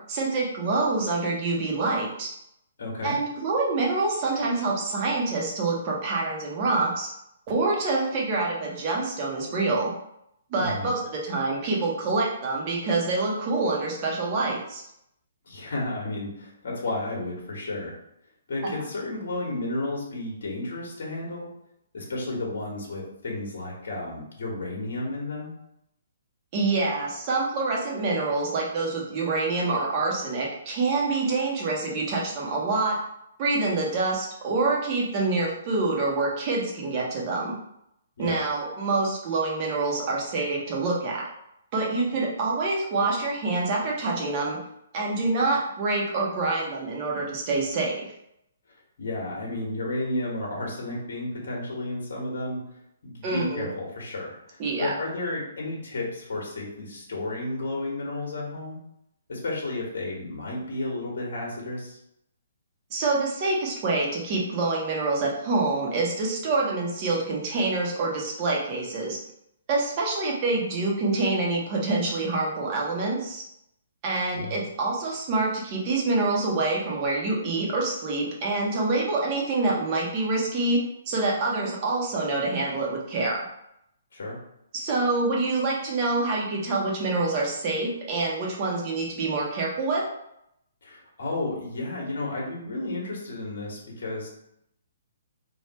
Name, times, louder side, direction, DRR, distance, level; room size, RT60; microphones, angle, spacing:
voice 1, 0.1-2.3 3.0-7.1 7.5-9.9 10.5-14.8 26.5-33.0 33.4-37.5 38.2-41.2 41.7-44.6 44.9-48.1 53.2-53.7 54.6-54.9 62.9-69.2 69.7-73.4 74.0-80.8 81.1-83.4 84.7-90.0, right 3 dB, 30° right, -3 dB, 1.1 m, -26 dB
voice 2, 2.8-3.2 10.5-10.9 15.4-18.0 18.5-21.5 21.9-25.5 38.2-38.5 48.7-52.6 53.0-58.8 59.3-62.0 74.3-74.6 84.1-84.4 90.8-94.3, left 2 dB, 70° left, -3 dB, 1.5 m, -32 dB
3.4 x 2.7 x 4.3 m, 0.78 s
hypercardioid pair, 160°, 0 cm